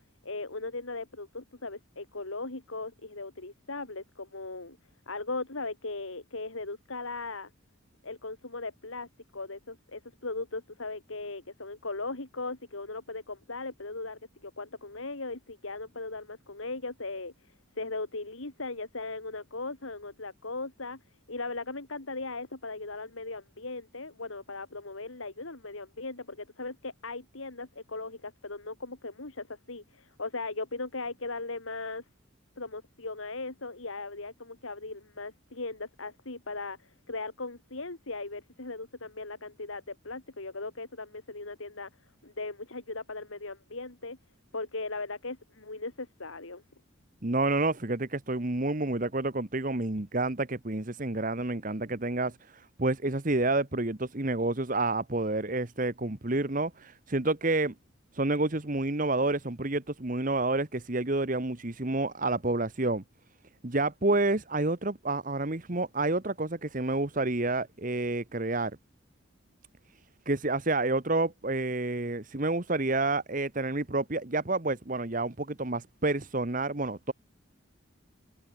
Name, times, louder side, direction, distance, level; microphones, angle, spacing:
voice 1, 0.2-4.8 5.1-7.5 8.0-17.3 17.8-21.0 21.3-32.0 32.6-41.9 42.2-44.2 44.5-46.6, left 3 dB, 80° left, 2.6 m, -38 dB
voice 2, 47.2-57.7 58.1-63.0 63.6-68.7 70.2-77.1, right 2 dB, 40° right, 1.3 m, -29 dB
head